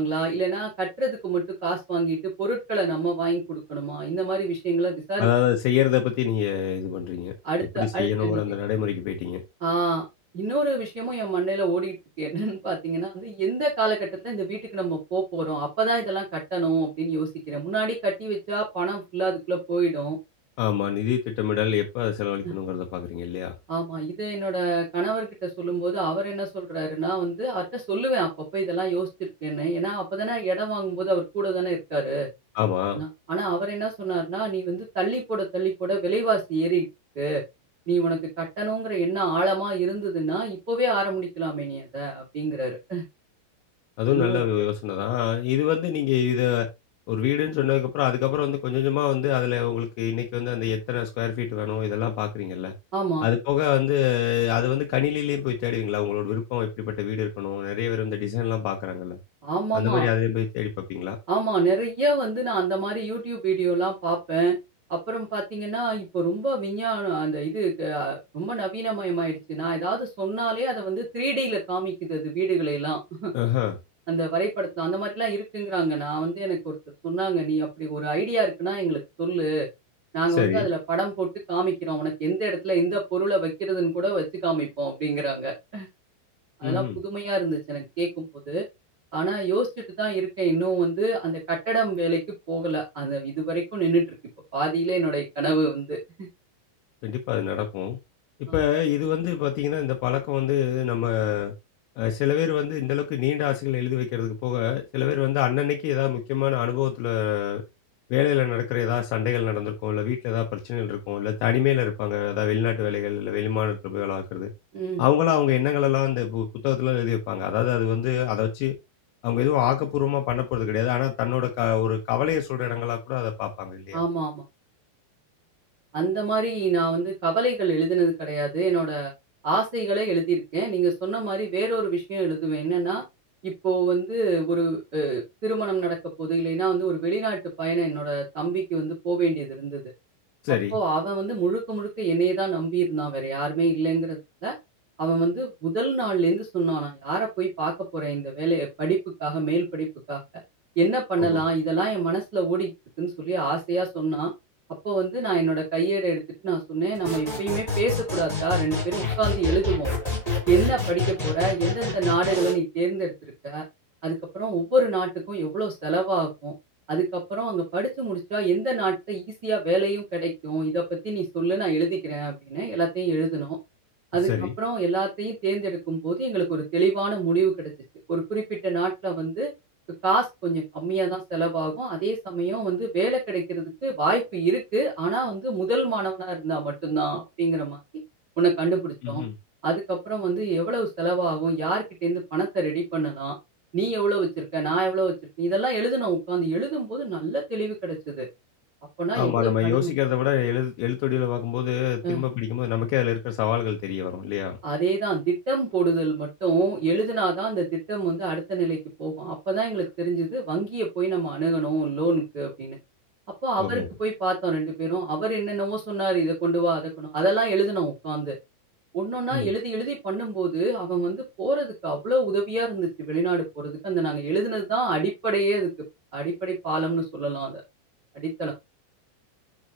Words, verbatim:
ங்களா? இல்லன்னா கட்டுறதுக்கு மட்டும் காசு வாங்கிட்டு, பொருட்கள நம்ம வாங்கி குடுக்கணுமா? இந்த மாரி விஷயங்கள விசாரிக்க அதாவது செய்யறத பத்தி நீங்க இது பண்றீங்க. அடுத்த எப்படி அடுத்த செய்யணுங்கிற அந்த கேள்வி. நடைமுறைக்கு போயிட்டீங்க. ஆ இன்னொரு விஷயமும் என் மண்டையில ஓடிட்டு இருக்கு. என்னன்னு பார்த்தீங்கன்னா வந்து, எந்த காலகட்டத்தில இந்த வீட்டுக்கு நம்ம போப்போறோம்? அப்பதான் இதெல்லாம் கட்டணும் அப்படின்னு யோசிக்கிறேன். முன்னாடி கட்டி வச்சா பணம் ஃபுல்லா அதுக்குள்ள போயிடும். ஆமா. நிதி திட்டமிடல் எப்ப அத செலவழிக்கணுங்கிறத பார்க்குறீங்க இல்லையா? ஆமா. இத என்னோட கணவர்கிட்ட சொல்லும்போது, அவர் என்ன சொல்றாருன்னா வந்து, அவர்ட்ட சொல்லுவேன் அப்பப்ப இதெல்லாம் யோசிச்சிருக்கேன்னு. ஏன்னா, அப்பதானே இடம் வாங்கும்போது அவர் கூட தானே இருக்காரு. ஆமா. ஆனா ஆனா அவர் என்ன சொன்னார்ன்னா, "நீ வந்து தள்ளி போட, தள்ளி போட விலைவாசி ஏறிட்டு இருக்கு. நீ உனக்கு கட்டணுங்கிற எண்ணம் ஆழமா இருந்ததுன்னா, இப்பவே ஆரம்பிக்கலாமே நீ அத" அப்படிங்கிறாரு. அதுவும் நல்ல ஐயோ! யோசனை தான். இது வந்து நீங்க இத ஒரு வீடுன்னு சொன்னதுக்கப்புறம், அதுக்கப்புறம் வந்து கொஞ்சம் கொஞ்சமா வந்து அதில உங்களுக்கு இன்னைக்கு வந்து அந்த எத்தனை ஸ்கொயர் ஃபீட் வேணும் இதெல்லாம் பார்க்குறீங்கல்ல. ஆமா. அது போக வந்து அது வந்து கணினியிலேயும் போய் தேடுவீங்களா? உங்களோட விருப்பம் எப்படிப்பட்ட வீடு இருக்கணும்? நெறைய பேர் இந்த டிசைன்லாம் பார்க்குறாங்கல்ல. அந்த ஆமாமா. மாரி அதிலயும் போய் தேடி பார்ப்பீங்களா? ஆமா. நெறைய வந்து நான் அந்த மாரி YouTube வீடியோலாம் பார்ப்பேன். அப்புறம் பார்த்தீங்கன்னா, இப்போ ரொம்ப விஞ்ஞானம் அந்த இது அ ரொம்ப நவீனமயமாயிடுச்சு. நான் ஏதாவது சொன்னாலே அத வந்து த்ரீ டில காமிக்குது அது வீடுகளையெல்லாம். ஆஹ. அந்த வரைபடத்துல அந்த மாரிலாம் இருக்குங்கிறாங்க. நான் வந்து எனக்கு ஒருத்தர் சொன்னாங்க, "நீ அப்படி ஒரு ஐடியா இருக்குன்னா எங்களுக்கு சொல்லு. நாங்க வந்து சரி. அதுல படம் போட்டு காமிக்கிறோம். உனக்கு எந்த இடத்துல எந்த பொருள வைக்கிறதுன்னு கூட வச்சு காமிப்போம்." அப்படிங்கிறாங்க. அதெல்லாம் ம்ஹ்ம். புதுமையா இருந்துச்சு எனக்கு கேட்கும்போது. ஆனா யோசிச்சுட்டு தான் இருக்கேன். இன்னும் வந்து அந்த கட்டடம் வேலைக்கு போகல. அது இதுவரைக்கும் நின்னுட்டு இருக்கு. இப்போ பாதியில என்னுடைய கனவு வந்து. கண்டிப்பா அது நடக்கும். இப்ப இது வந்து பார்த்தீங்கன்னா, இந்த பழக்கம் வந்து நம்ம அ சில பேர் வந்து இந்த அளவுக்கு நீண்ட ஆசைகள் எழுதி வைக்கிறதுக்கு போக, சில பேர் வந்து அன்னன்னைக்கு ஏதாவது முக்கியமான அனுபவத்தில வேலையில நடக்கிற ஏதாவது சண்டைகள் நடந்திருக்கும். இல்ல வீட்ல ஏதாவது பிரச்சனைகள் இருக்கும். இல்ல தனிமையில இருப்பாங்க. அதாவது வெளிநாட்டு வேலைகள், இல்ல வெளிமாநிலத்தில போய் வேலை பார்க்குறது. ம். அவங்கலாம் அவங்க எண்ணங்களெல்லாம் இந்த பு புத்தகத்தில எழுதி வைப்பாங்க. அதாவது அது வந்து அத வச்சு அவங்க எதுவும் ஆக்கப்பூர்வமா பண்ண போறது கிடையாது. ஆனா தன்னோட க ஒரு கவலைய சொல்ற இடங்களா கூட அத பார்ப்பாங்க இல்லையா? ஆமா, ஆமா. அந்த மாரி நான் வந்து கவலைகள் எழுதினது கிடையாது. என்னோட ஆசைகள எழுதியிருக்கேன். நீங்க சொன்ன மாரி வேறொரு விஷயம் எழுதுவேன். என்னன்னா, இப்போ வந்து ஒரு அ திருமணம் நடக்கப்போது, இல்லைன்னா வந்து ஒரு வெளிநாட்டு பயணம் என்னோட தம்பிக்கு வந்து போ வேண்டியது இருந்தது. சரி. அப்போ அவன் வந்து முழுக்க, முழுக்க என்னைய தான் நம்பியிருந்தான். வேற யாருமே இல்லங்கிறதுல, அவன் வந்து முதல் நாள்லேருந்து சொன்னான், "நான் யார போய் பார்க்க போறேன் இந்த வேலைய படிப்புக்காக, மேல் படிப்புக்காக. என்ன ஓஹோ! பண்ணலாம்? இதெல்லாம் என் மனசுல ஓடிக்கிட்டு இருக்குன்னு" சொல்லி ஆசையா சொன்னான். அப்போ வந்து நான் என்னோட கையேட எடுத்துட்டு நான் சொன்னேன், "நம்ம எப்பயுமே பேசக்கூடாதுடா. ரெண்டு பேரும் உட்கார்ந்து எழுதுவோம். என்ன படிக்க போற? எந்தெந்த நாடுகள நீ தேர்ந்தெடுத்திருக்க? அதுக்கப்புறம் ஒவ்வொரு நாட்டுக்கும் எவ்வளோ செலவாகும்? அதுக்கப்புறம் அங்க படிச்சு முடிச்சுட்டா எந்த நாட்ல ஈஸியா வேலையும் கிடைக்கும்? இத பத்தி நீ சொல்லு நான் எழுதிக்கிறேன்" அப்படின்னு எல்லாத்தையும் எழுதுனோம். சரி. அதுக்கப்புறம் எல்லாத்தையும் தேர்ந்தெடுக்கும்போது எங்களுக்கு ஒரு தெளிவான முடிவு கிடைச்சுச்சு. ஒரு குறிப்பிட்ட நாட்ல வந்து காசு கொஞ்சம் கம்மியா தான் செலவாகும். அதே சமயம் வந்து வேலை கிடைக்கிறதுக்கு வாய்ப்பு இருக்கு. ஆனா வந்து முதல் மாணவனா இருந்தா மட்டும் தான் அப்படிங்கிற மாரி ஒண்ண கண்டுபிடிச்சோம். ம்ஹ்ம். அதுக்கப்புறம் வந்து எவ்வளவு செலவாகும்? யார்கிட்டேருந்து பணத்த ரெடி பண்ணலாம்? நீ எவ்வளோ வச்சிருக்க? நான் எவ்வளோ வச்சிருக்கேன்? இதெல்லாம் எழுதுனோம் உட்காந்து. எழுதும்போது நல்ல தெளிவு கிடைச்சது. அப்பன்னா ஆமா. எவ்வளோ நம்ம கடினம். யோசிக்கிறத விட எழு எழுத்தடியில பார்க்கும்போது, திரும்ப படிக்கும்போது நமக்கே அதில இருக்கிற சவால்கள் தெரிய வரும் இல்லையா? அதேதான். திட்டம் போடுதல் மட்டும் எழுதுனா தான் அந்த திட்டம் வந்து அடுத்த நிலைக்கு போகும். அப்பதான் எங்களுக்கு தெரிஞ்சது, வங்கிய போய் நம்ம அணுகணும் லோனுக்கு அப்படின்னு. அப்போ ஓஹோ! அவருக்கு போய் பார்த்தோம் ரெண்டு பேரும். அவர் என்னென்னவோ சொன்னாரு. இத கொண்டு வா, அத கொண்டு அதெல்லாம் எழுதுனோம் உட்காந்து. ஒண்ணொன்னா ம். எழுதி எழுதி பண்ணும்போது, அவன் வந்து போறதுக்கு அவ்ளோ உதவியா இருந்துச்சு வெளிநாடு போறதுக்கு. அந்த நாங்க எழுதுனது தான் அடிப்படையே அதுக்கு. அடிப்படை பாலம்னு சொல்லலாம் அத. அடித்தளம்.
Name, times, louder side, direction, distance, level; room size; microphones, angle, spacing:
voice 1, 0.0-5.3 7.4-8.4 9.6-10.0 10.3-20.2 22.4-22.5 23.7-32.3 32.9-36.9 37.1-37.4 37.9-43.0 44.1-44.4 52.9-53.2 59.4-60.1 61.3-64.6 64.9-73.3 74.1-76.8 77.0-79.7 80.1-85.9 86.6-88.6 89.1-92.2 92.5-94.0 94.5-96.3 98.5-98.6 114.7-115.0 123.9-124.4 125.9-129.1 129.4-133.0 133.4-139.8 140.7-144.5 145.0-150.2 150.7-154.3 154.8-159.9 160.5-163.6 164.0-166.5 166.9-173.6 174.1-174.3 174.6-177.7 178.1-179.5 180.0-187.8 188.4-189.2 189.6-193.3 193.7-198.3 199.0-199.9 202.0-202.2 204.6-212.8 213.4-218.4 218.9-225.7 226.1-227.6 228.1-228.5, right 3 dB, 55° right, 1.1 m, -26 dB
voice 2, 5.2-7.3 7.8-9.4 20.6-23.6 32.6-33.0 44.0-46.7 47.1-52.8 53.2-59.2 59.7-61.2 73.3-73.8 80.4-80.7 86.6-87.0 97.0-98.0 98.4-101.5 102.0-107.6 108.1-114.5 115.0-118.7 119.2-124.0 140.4-140.8 151.2-151.4 174.2-174.5 189.0-189.4 199.1-204.6 213.6-213.9 219.3-219.5, left 11 dB, 80° left, 3.6 m, -25 dB
sound 1, 156.9-162.5, left 4 dB, 10° left, 1.8 m, -28 dB
9.3 x 5.3 x 2.9 m
omnidirectional pair, 6.0 m